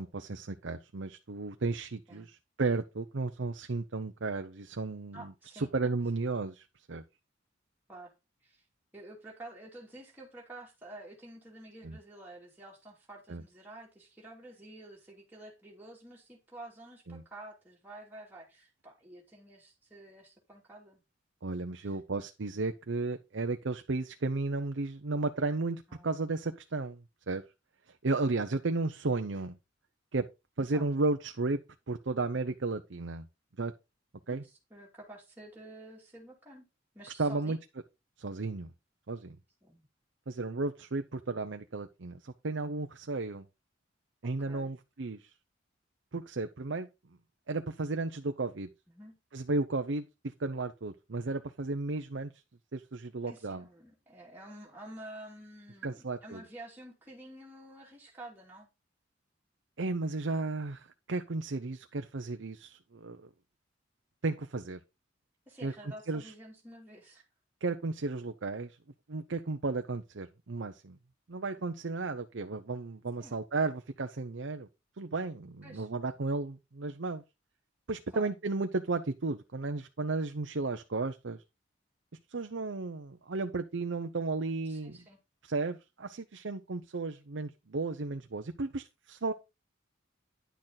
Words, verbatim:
não possam ser caros, mas tu tens Sim. sítios perto que não são assim tão caros e são Ah, sim, super harmoniosos, percebes? claro. Eu eu por acaso eu estou a dizer isso que eu por acaso, ah, eu tenho muitas amigas Sim, brasileiras e elas estão fartas de me certo, dizer: "Ai, tens que ir ao Brasil, eu sei que aquilo é perigoso, mas tipo há zonas sim. pacatas, vai, vai, vai". Pá, e eu tenho este esta pancada. Olha, mas eu posso dizer que é daqueles países que a mim não me diz não me atrai muito por Ah, causa dessa questão, percebes? Eu aliás, eu tenho um sonho, que é fazer então, um road trip por toda a América Latina, já ok? isso é capaz de ser, eh, ser bacana. Mas Gostava muito sozinho? de sozinho, sozinho, Sim. fazer um road trip por toda a América Latina, só que tenho algum receio, Ok. ainda não o fiz. Porque sei, primeiro era para fazer antes do Covid, Uhum. depois veio o Covid, tive que anular tudo, mas era para fazer mesmo antes de ter surgido o É lockdown, assim, é é um é uma tive que hum, cancelar é uma tudo. viagem um bocadinho arriscada, não? É, mas eu já quero conhecer isso, quero fazer isso, hã, tenho que o fazer. Assim, na Quero realidade conhecer só os vivemos uma vez. quero conhecer os locais, o o que é que me pode acontecer? O máximo, não vai acontecer nada, o quê? Va vão vão-me Sim, assaltar, vou ficar sem dinheiro? Tudo bem, não pois, vou andar com ele nas mãos. Pois também claro. depende muito da tua atitude, quando andas quando andas de mochila às costas, as pessoas não olham para ti, não estão Sim, ali, sim. percebes? Há sítios sempre com pessoas menos boas e menos boas, e depois depois só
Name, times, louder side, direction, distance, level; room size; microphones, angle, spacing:
voice 1, 0.0-7.0 11.8-12.0 13.3-13.4 17.1-17.2 21.4-27.4 28.0-29.6 30.1-30.3 30.6-31.6 31.9-33.3 33.6-33.7 34.3-34.4 37.2-37.6 38.2-38.7 39.1-39.4 40.3-43.4 44.2-45.3 46.1-46.9 47.5-48.7 49.3-52.3 52.7-53.6 55.8-56.4 59.8-63.3 64.2-64.8 65.6-65.7 66.1-66.3 67.6-68.8 69.1-71.0 71.3-74.7 75.0-77.2 77.9-81.4 82.3-85.0 85.4-89.3, right 3 dB, 65° right, 0.7 m, -34 dB
voice 2, 5.1-5.7 7.9-8.1 8.4-8.6 8.9-21.0 21.8-21.9 25.9-26.1 30.7-30.9 34.3-36.7 36.9-37.6 39.6-39.8 44.5-44.7 48.9-49.1 53.2-58.7 65.5-67.2 73.2-73.4 75.6-75.9 78.1-78.3 84.7-85.2, right 1 dB, 10° right, 2.8 m, -50 dB
10.5 x 6.4 x 4.0 m
head